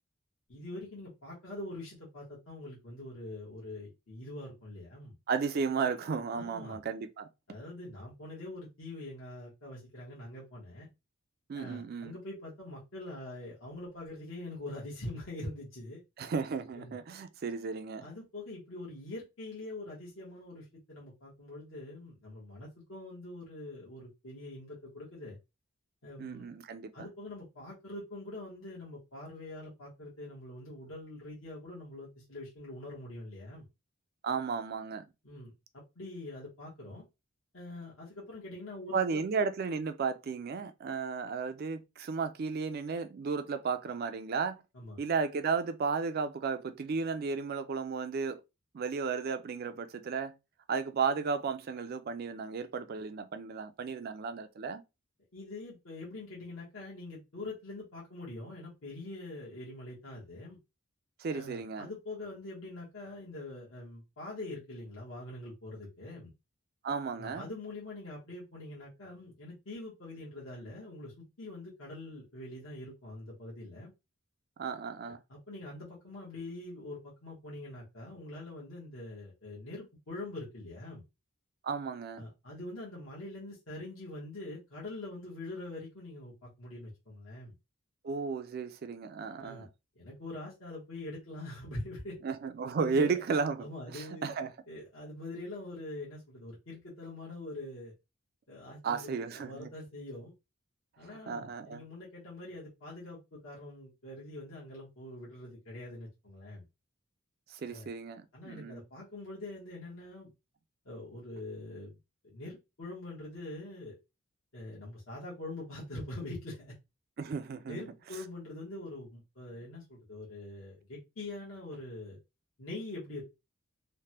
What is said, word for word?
இதுவரைக்கும் நீங்க பார்க்காத ஒரு விஷயத்த பார்த்தா தான் உங்களுக்கு வந்து ஒரு ஒரு இதுவா இருக்கும் இல்லையா? அதிசயமா இருக்கும். ஆமா. ஆமாமா. கண்டிப்பா. அதாவது நான் போனதே ஒரு தீவு எங்க அக்கா வசிக்கிறாங்க. நான் அங்க போனேன். ம், அ ம், அங்க ம். போய் பார்த்தா மக்கள் அ அவங்கள பார்க்கறதுக்கே எனக்கு ஒரு அதிசயமா இருந்துச்சு. சரி, சரிங்க. அது போக இப்படி ஒரு இயற்கையிலேயே ஒரு அதிசயமான ஒரு விஷயத்த நம்ம பார்க்கும்பொழுது, நம்ம மனசுக்கும் வந்து ஒரு ஒரு பெரிய இன்பத்த குடுக்குது. ம், அம் ம். கண்டிப்பா. அது போக நம்ம பார்க்கறதுக்கும் கூட வந்து நம்ம பார்வையால பார்க்கறது, நம்மள வந்து உடல் ரீதியா கூட நம்மள வந்து சில விஷயங்கள உணர முடியும் இல்லையா? ஆமா, ஆமாங்க. ம். அப்படி அத பார்க்குறோம். அ அதுக்கப்புறம் கேட்டீங்கன்னா, ஒரு அது சில எந்த இடத்துல நின்னு பார்த்தீங்க? அ அதாவது சும்மா கீழயே நின்னு தூரத்துல பார்க்குற மாரிங்களா? ஆமா. இல்ல அதுக்கு ஏதாவது பாதுகாப்புக்கா இப்போ திடீர்னு அந்த எரிமலை குழம்பு வந்து வெளிய வருது அப்படிங்கிற பட்சத்துல, அதுக்கு பாதுகாப்பு அம்சங்கள் எதுவும் பண்ணியிருந்தாங்க ஏற்பாடு பண்ணியிருந்தா பண்ணிருந்தாங்க பண்ணியிருந்தாங்களா அந்த இடத்துல? இது இப்ப எப்படின்னு கேட்டீங்கன்னாக்கா, நீங்க தூரத்திலேருந்து பார்க்க முடியும். ஏன்னா பெரிய எரிமலை தான் அது. அ சரி, சரிங்க. அது போக வந்து எப்படின்னாக்கா, இந்த அம் பாதை இருக்கு இல்லைங்களா? வாகனங்கள் போறதுக்கு. அ ஆமாங்க. அது மூலியமா நீங்க அப்படியே போனீங்கன்னாக்கா, ஏன்னா தீவு பகுதின்றதால, உங்கள சுத்தி வந்து கடல் வெளி தான் இருக்கும் அந்த பகுதியில. ஆ, ஆ, ஆ. அப்ப நீங்க அந்த பக்கமா அப்படியே ஒரு பக்கமா போனீங்கன்னாக்கா, உங்களால வந்து இந்த அ நெருப்பு குழம்பு இருக்கு இல்லையா? ஆமாங்க. அ அது வந்து அந்த மலையிலேருந்து சரிஞ்சு வந்து கடல்ல வந்து விழுற வரைக்கும் நீங்க பார்க்க முடியும்னு வச்சுக்கோங்களேன். ஓ! சரி, சரிங்க. ஆ, அ ஆ. எனக்கு ஒரு ஆசை அத போய் எடுக்கலாம் அப்படி ஓ! கொஞ்சம் எடுக்கலாம். ஆமா அது எ அது மாதிரியெல்லாம் ஒரு என்ன சொல்றது? ஒரு கிறுக்குத்தனமான ஒரு அ ஆசைகள் ஆசைகள். வரத்தான் செய்யும். ஆனா, ஆ, ஆ, ஆ. நீங்க முன்ன கேட்ட மாரி அது பாதுகாப்பு காரணம் கருதி வந்து அங்கெல்லாம் போ விடுறது கிடையாதுன்னு வச்சுக்கோங்களேன். சரி, சரிங்க. ஆனா ம், எனக்கு ம். அத பார்க்கும்பொழுதே வந்து என்னன்னா, அ ஒரு நெருப்பு குழம்புன்றது அ நம்ம சாதா குழம்பு பார்த்துருப்போம் வீட்ல. நெருப்பு குழம்புன்றது வந்து ஒரு அ என்ன சொல்றது? ஒரு கெட்டியான ஒரு நெய் எப்படி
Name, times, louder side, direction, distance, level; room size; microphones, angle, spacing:
voice 1, 0.5-5.1 6.3-6.8 7.5-10.9 11.5-16.0 16.8-17.0 18.0-25.4 26.0-26.5 26.9-33.7 35.2-37.0 37.5-39.2 44.7-45.0 55.3-60.6 61.3-66.3 67.2-73.9 75.1-81.0 82.2-87.5 89.4-89.7 89.9-92.2 92.8-93.2 93.6-94.3 94.7-97.9 98.5-100.3 101.0-106.6 107.7-107.9 108.3-110.3 110.8-112.0 112.2-114.0 114.5-116.7 117.7-122.2 122.6-123.2, left 2 dB, 70° left, 1.1 m, -44 dB
voice 2, 5.3-7.3 11.5-12.1 16.2-18.1 26.2-27.1 34.2-35.1 38.9-44.6 45.0-48.4 48.7-50.3 50.7-54.8 61.2-61.9 66.8-67.4 74.6-75.2 81.6-82.2 88.0-89.7 92.2-94.5 98.8-99.7 101.3-101.8 107.5-108.8 117.2-117.8, right 5 dB, 45° right, 0.3 m, -34 dB
3.2 x 2.1 x 2.8 m
head